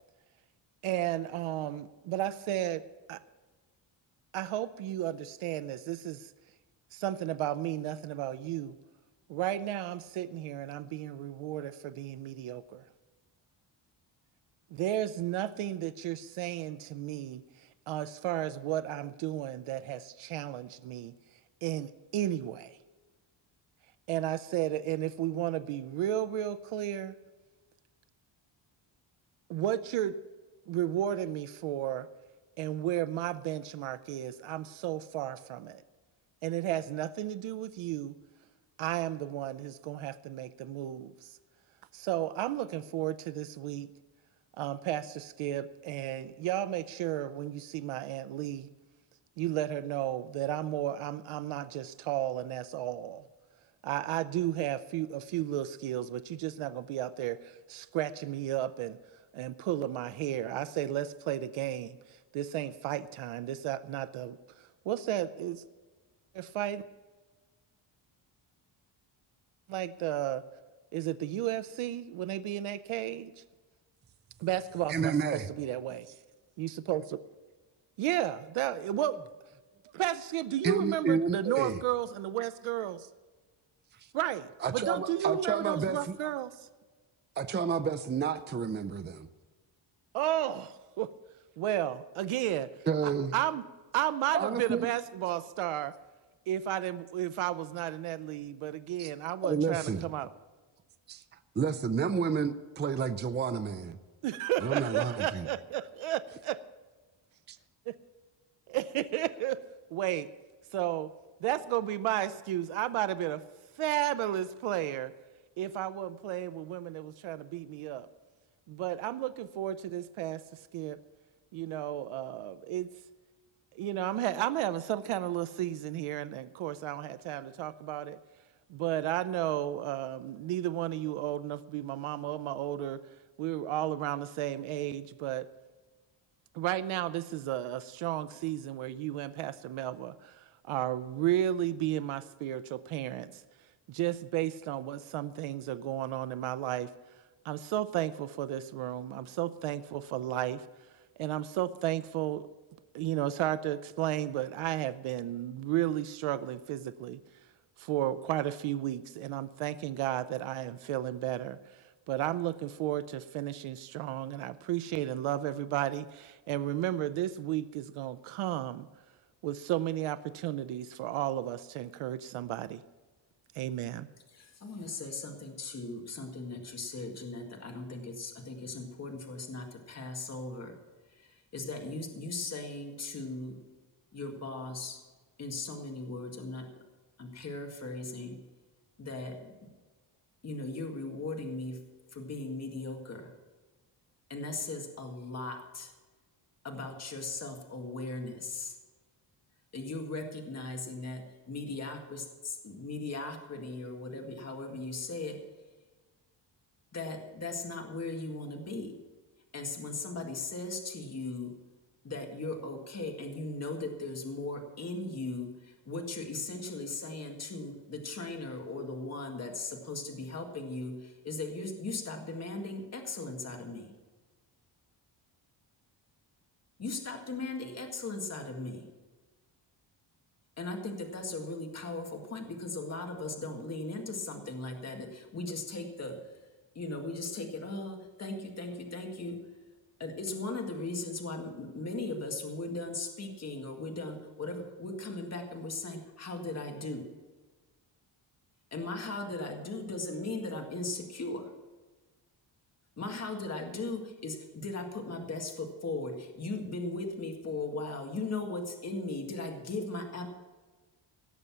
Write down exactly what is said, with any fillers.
And, um, but I said, I, I hope you understand this. This is something about me, nothing about you. Right now, I'm sitting here and I'm being rewarded for being mediocre. There's nothing that you're saying to me uh, as far as what I'm doing that has challenged me in any way. And I said, and if we want to be real, real clear, what you're rewarding me for and where my benchmark is, I'm so far from it. And it has nothing to do with you. I am the one who's going to have to make the moves. So I'm looking forward to this week, um, Pastor Skip. And y'all make sure when you see my Aunt Lee, you let her know that I'm more, I'm, I'm not just tall and that's all. I, I do have few, a few little skills, but you're just not going to be out there scratching me up and, and pulling my hair. I say, let's play the game. This ain't fight time. This not, not the, what's that? Is they're fighting like the, is it the U F C when they be in that cage? Basketball's not supposed to be that way. You supposed to, yeah. That well, Pastor Skip, do you remember the North girls and the West girls? Right, I but don't do you remember those best, rough girls? I try my best not to remember them. Oh, well, again, I, I'm I might have been a basketball star if I didn't if I was not in that league. But again, I wasn't listen, trying to come out. Listen, them women play like Joanna Man. I'm not lying to you. Wait, so that's gonna be my excuse. I might have been a fabulous player if I wasn't playing with women that was trying to beat me up. But I'm looking forward to this, Pastor Skip. You know, uh, it's, you know, I'm ha- I'm having some kind of little season here, and, and of course I don't have time to talk about it. But I know um, neither one of you are old enough to be my mama or my older. We were all around the same age, but right now this is a, a strong season where you and Pastor Melva are really being my spiritual parents, just based on what some things are going on in my life. I'm so thankful for this room. I'm so thankful for life. And I'm so thankful, you know, it's hard to explain, but I have been really struggling physically for quite a few weeks. And I'm thanking God that I am feeling better. But I'm looking forward to finishing strong. And I appreciate and love everybody. And remember, this week is going to come with so many opportunities for all of us to encourage somebody. Amen. I want to say something to something that you said, Jeanette, that I don't think it's, I think it's important for us not to pass over, is that you, you saying to your boss in so many words, I'm not, I'm paraphrasing, that, you know, you're rewarding me for being mediocre. And that says a lot about your self-awareness. You're recognizing that mediocrity, mediocrity or whatever, however you say it, that that's not where you want to be. And so when somebody says to you that you're okay and you know that there's more in you, what you're essentially saying to the trainer or the one that's supposed to be helping you is that you, you stop demanding excellence out of me. You stop demanding excellence out of me. And I think that that's a really powerful point, because a lot of us don't lean into something like that. We just take the, you know, we just take it, oh, thank you, thank you, thank you. And it's one of the reasons why many of us, when we're done speaking or we're done whatever, we're coming back and we're saying, how did I do? And my how did I do doesn't mean that I'm insecure. My how did I do is, did I put my best foot forward? You've been with me for a while. You know what's in me. Did I give my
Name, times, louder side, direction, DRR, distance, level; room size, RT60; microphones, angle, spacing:
voice 1, 0.8-2.8 3.1-3.2 4.3-6.3 6.9-8.8 9.3-12.8 14.7-17.4 17.9-21.1 21.6-22.8 24.1-27.2 29.5-30.2 30.7-32.1 32.6-35.8 36.4-38.1 38.8-41.4 41.9-43.9 44.6-48.7 49.4-53.2 53.8-59.0 59.3-65.6 66.3-66.8 69.7-70.4 70.9-73.3 74.4-76.2 76.6-77.2 78.0-79.2 79.9-83.1 84.1-86.7 90.1-91.1 91.6-92.7 93.0-93.6 93.9-95.9 96.5-100.3 104.2-106.6 107.9-108.0 108.7-109.6 109.9-110.3 110.7-111.1 111.4-113.4 113.8-115.1 115.6-118.1 118.7-120.4 120.7-121.0 121.5-122.9 123.7-128.2 128.7-133.0 133.4-135.5 136.5-143.4 143.9-146.9 147.4-150.7 151.2-152.5 152.9-157.2 157.8-168.9 169.4-172.8 173.5-174.1, right 13 dB, 80° right, 13 dB, 0.6 m, -33 dB
voice 2, 74.9-75.5 80.6-81.8 84.6-86.2 87.4-89.3 92.9-93.3 94.3-94.9 99.0-99.1 99.4-100.0 101.1-101.2 101.6-104.0 104.6-105.5, right 6 dB, 20° right, 11 dB, 0.5 m, -30 dB
voice 3, 174.3-180.8 181.1-183.6 184.1-185.0 185.4-186.7 187.2-188.3 189.0-189.5 190.4-191.8 192.1-193.3 194.3-195.9 196.6-198.8 199.7-205.4 206.9-208.9 209.5-211.5 212.0-223.9 226.8-228.9 230.6-236.2 236.8-239.4 240.0-247.0 248.7-251.5 253.0-260.3, left 2 dB, 30° left, 3 dB, 1.9 m, -38 dB
17.5 x 6.8 x 7.2 m, 1.3 s
cardioid pair, 130°, 49 cm